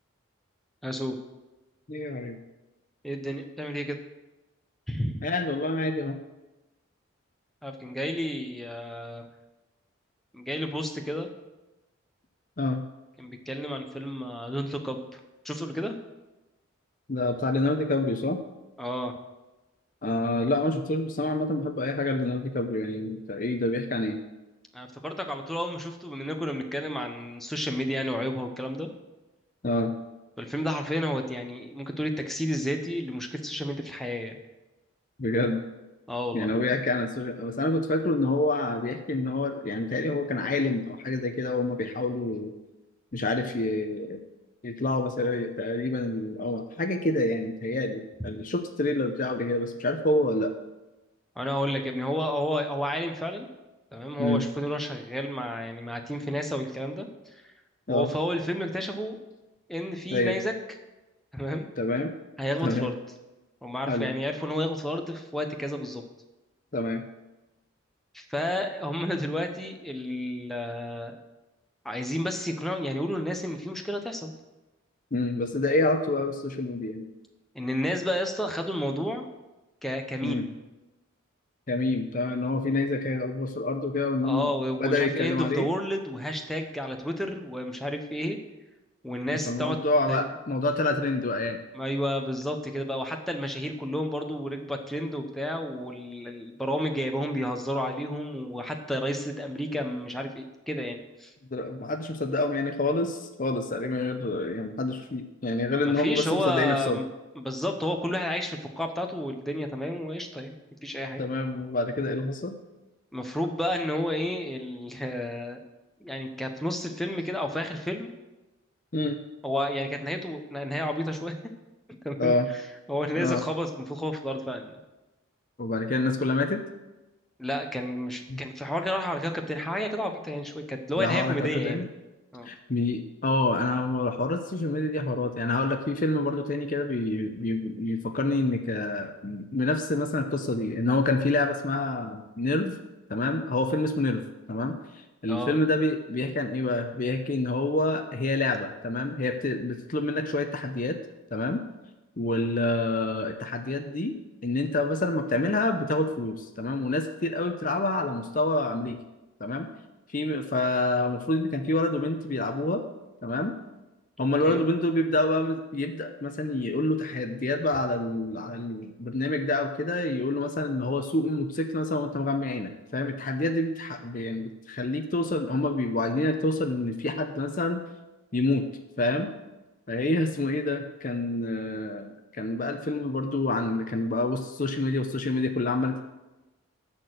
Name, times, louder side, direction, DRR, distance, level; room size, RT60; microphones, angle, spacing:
voice 1, 0.8-1.2 3.0-4.0 4.9-5.2 7.6-9.2 10.3-11.3 13.2-15.2 15.4-16.0 18.8-19.1 24.7-28.9 30.4-34.4 36.1-36.5 51.4-53.5 53.9-57.1 57.4-57.5 57.9-59.2 59.7-60.5 61.3-61.7 62.4-63.0 63.6-66.0 68.1-71.2 71.8-74.3 77.5-79.2 79.8-80.5 84.2-88.4 89.0-89.8 90.1-90.3 91.7-101.3 105.8-107.1 107.4-110.5 110.8-111.2 113.1-115.6 116.0-118.1 119.4-121.3 122.0-122.3 122.9-124.8 127.4-131.9 132.3-132.5 145.3-145.5 164.4-164.6, equal, ahead, 3 dB, 0.8 m, -31 dB
voice 2, 1.9-2.4 5.2-6.2 12.6-12.8 17.1-18.4 20.0-24.2 29.6-29.9 35.2-35.7 36.3-42.5 43.1-44.2 44.6-50.5 54.2-54.4 57.9-58.1 60.1-60.3 61.8-62.1 62.6-62.9 63.9-64.1 66.7-67.0 75.1-77.1 80.2-80.4 81.7-84.5 84.8-85.7 89.3-91.6 101.5-107.0 111.2-112.6 118.9-119.2 122.2-122.5 123.2-123.4 125.6-126.6 128.3-128.4 131.0-131.9 132.4-142.7 143.1-144.2 144.5-144.8 145.2-151.0 151.3-151.6 152.2-154.2 154.4-159.0 159.4-159.7 160.1-162.8 163.2-163.6 164.2-177.8 178.3-178.6 179.0-179.3 179.9-186.0, left 2 dB, 40° left, 7 dB, 0.7 m, -27 dB
13.0 x 4.4 x 7.8 m, 1.0 s
head